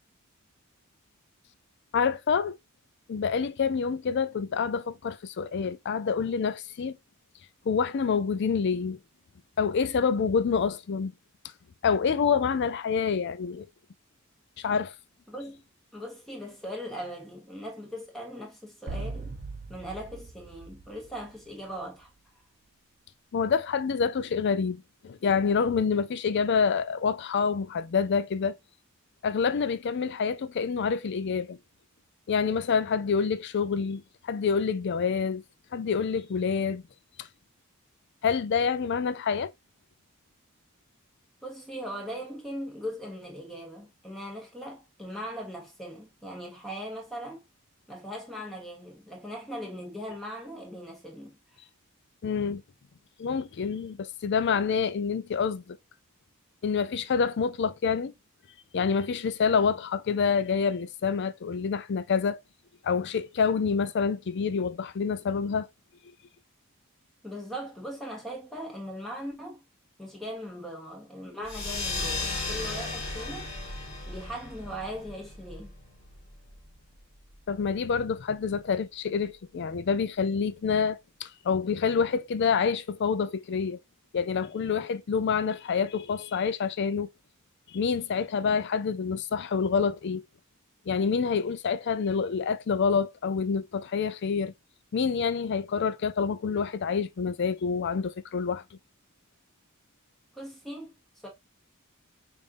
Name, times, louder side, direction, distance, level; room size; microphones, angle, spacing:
voice 1, 1.9-2.6 3.1-7.0 7.7-9.0 9.6-11.1 11.8-13.6 14.6-14.9 23.3-28.6 29.2-31.6 32.3-35.4 35.7-36.8 37.2-37.3 38.2-39.5 52.2-52.6 53.2-55.8 56.6-58.1 58.7-62.4 62.8-65.7 77.5-83.8 84.1-87.1 87.7-90.2 90.9-94.5 94.9-98.8, left 6 dB, 50° left, 0.4 m, -27 dB
voice 2, 15.3-15.6 15.9-19.4 19.7-22.1 41.4-47.4 47.9-51.4 67.2-69.6 70.0-73.5 74.1-75.7 100.3-100.9 101.2-101.3, equal, ahead, 1.1 m, -39 dB
sound 1, 18.9-21.7, right 3 dB, 40° right, 0.6 m, -40 dB
sound 2, 71.4-76.5, left 3 dB, 30° left, 1.6 m, -35 dB
5.2 x 2.5 x 2.5 m
head